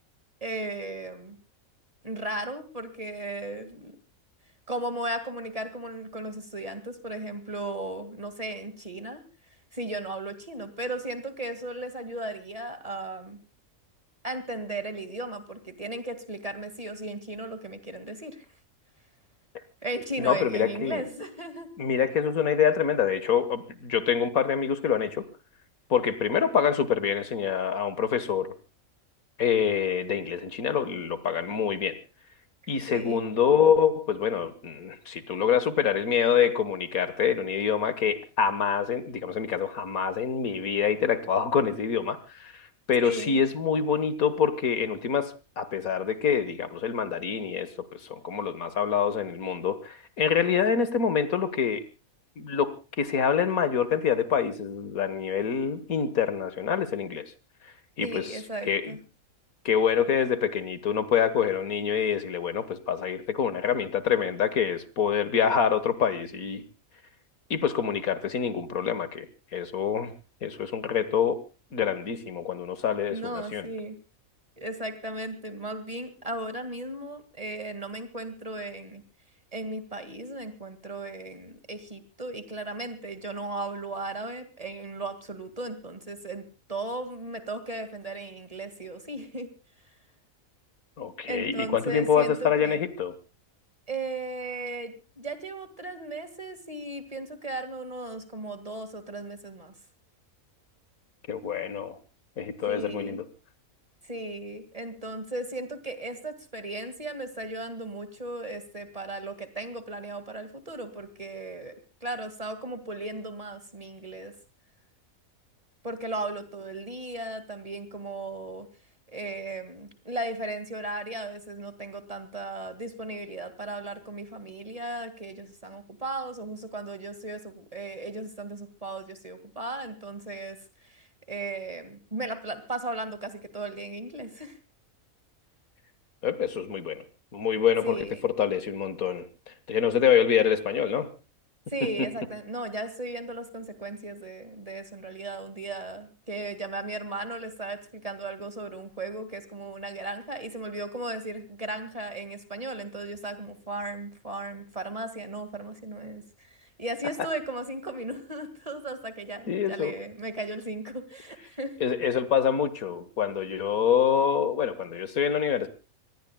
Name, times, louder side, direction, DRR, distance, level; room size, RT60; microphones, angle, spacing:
voice 1, 0.4-1.4 2.0-4.0 4.7-9.2 9.7-13.4 14.2-18.4 19.8-21.7 32.9-33.3 43.0-43.4 58.0-59.0 73.1-74.0 74.6-79.0 79.5-89.5 91.3-92.8 93.9-99.7 102.7-103.2 104.1-111.7 112.0-114.3 115.8-118.7 119.1-130.6 130.8-134.6 137.8-138.2 141.7-161.7, right 2 dB, 25° right, 9 dB, 2.2 m, -36 dB
voice 2, 20.2-21.0 21.8-25.2 25.9-28.5 29.4-32.0 32.7-42.5 42.9-51.8 52.4-57.3 58.0-58.4 58.7-59.0 59.7-66.6 67.5-69.3 69.5-70.1 70.4-71.4 71.7-73.7 91.0-93.1 101.3-102.0 102.4-103.2 136.2-137.0 137.3-138.0 138.2-139.3 139.7-141.1 141.8-142.1 159.5-159.9 161.8-165.7, left 7 dB, 85° left, 12 dB, 2.0 m, -26 dB
26.0 x 19.5 x 2.3 m, 0.32 s
omnidirectional pair, 1.5 m